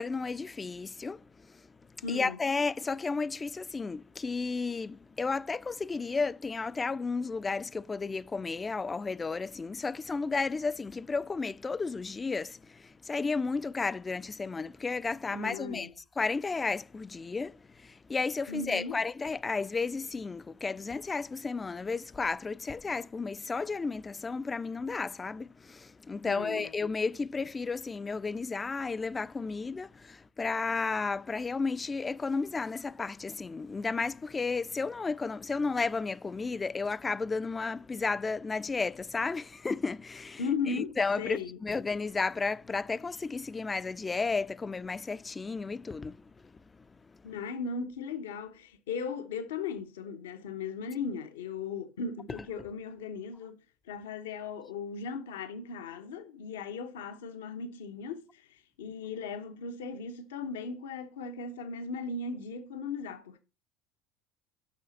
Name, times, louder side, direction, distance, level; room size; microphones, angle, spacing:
voice 1, 0.0-1.6 2.1-15.9 16.2-40.4 40.7-46.2 46.4-46.6 52.3-52.4, left 4 dB, 20° left, 0.4 m, -33 dB
voice 2, 2.0-2.4 15.3-15.9 18.5-19.0 26.3-26.7 40.4-41.6 47.2-53.6 53.9-63.4, left 5 dB, 85° left, 0.9 m, -37 dB
7.0 x 5.7 x 6.3 m
hypercardioid pair, 80°, 0 cm